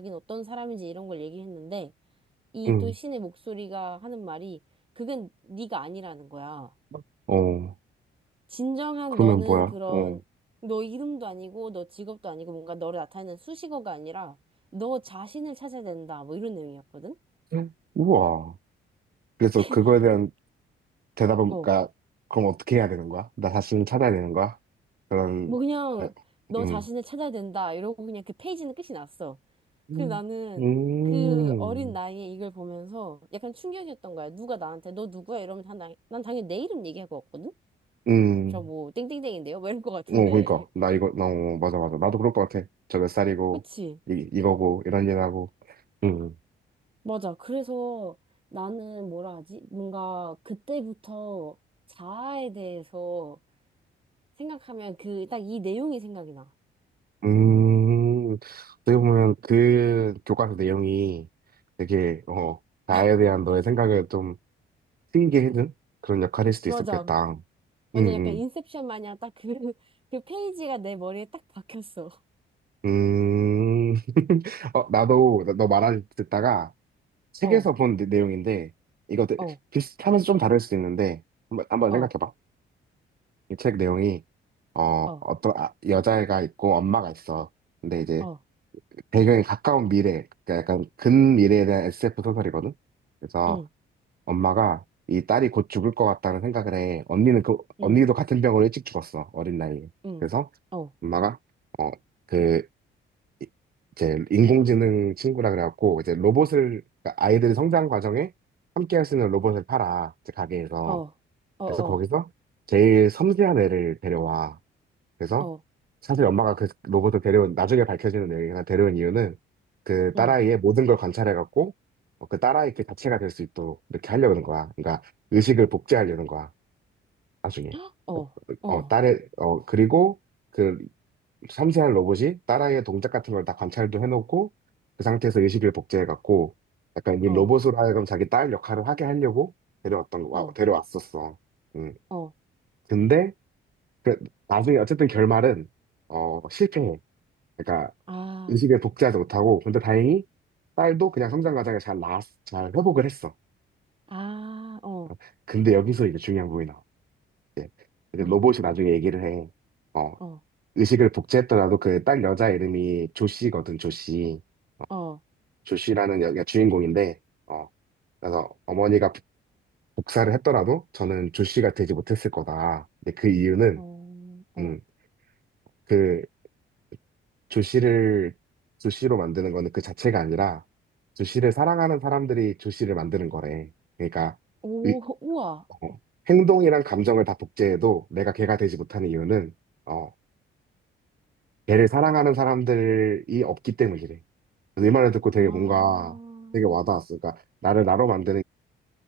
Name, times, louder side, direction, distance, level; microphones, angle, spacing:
voice 1, 0.0-1.9 2.5-4.6 5.0-6.7 8.5-10.2 10.6-14.4 14.7-17.2 19.6-19.8 21.5-21.7 25.5-26.1 26.5-29.4 29.9-30.7 31.1-37.5 38.5-40.7 43.7-44.0 47.0-48.2 48.5-51.6 52.0-53.4 54.4-56.5 62.9-63.1 66.7-67.2 67.9-69.7 70.1-71.3 71.7-72.2 77.4-77.7 79.4-79.6 81.9-82.1 85.1-85.2 88.2-88.4 93.5-93.7 97.8-98.0 100.0-100.3 100.7-100.9 110.9-111.1 111.6-112.0 115.4-115.6 120.1-120.4 127.7-128.3 128.6-128.9 137.3-137.5 140.3-140.5 142.1-142.3 148.1-148.6 154.1-155.1 158.2-158.4 160.2-160.4 164.9-165.2 173.8-174.8 184.6-185.6 195.4-196.8, right 4 dB, 25° right, 7.8 m, -34 dB
voice 2, 7.3-7.7 9.2-10.2 17.5-17.7 18.0-18.5 19.4-20.3 21.2-21.9 22.3-24.6 25.1-25.5 26.6-26.8 29.9-30.2 30.6-31.7 38.1-38.6 40.1-42.6 42.9-43.6 44.1-45.5 46.0-46.3 57.2-61.3 61.8-62.6 62.9-64.3 65.1-65.7 66.0-66.7 67.1-67.4 67.9-68.4 72.8-76.7 77.3-78.7 79.1-79.4 79.7-81.2 81.5-82.3 83.6-84.2 84.8-87.5 87.8-88.3 89.1-92.7 93.3-93.6 94.3-94.8 95.1-99.9 100.2-100.5 101.0-101.4 101.8-102.0 102.3-102.7 104.0-108.3 108.8-111.0 111.7-112.2 112.7-114.6 115.2-115.5 116.0-119.3 119.9-121.7 122.3-126.5 127.4-127.7 128.7-130.2 130.5-130.9 131.4-134.5 135.0-136.5 137.1-139.5 139.8-141.3 141.7-141.9 142.9-143.3 144.0-145.7 146.1-147.0 147.7-147.9 148.5-150.2 150.8-153.3 155.5-156.8 157.6-157.7 158.1-159.5 159.9-160.2 160.8-164.4 165.7-167.2 167.5-167.7 168.2-169.2 170.1-173.8 174.6-174.8 175.9-176.3 177.5-178.3 178.8-180.6 181.2-183.7 184.0-184.4 184.8-184.9 186.3-189.5 189.9-190.1 191.7-194.2 194.8-196.2 196.5-198.4, right 8 dB, 50° right, 1.7 m, -22 dB
cardioid pair, 90°, 20 cm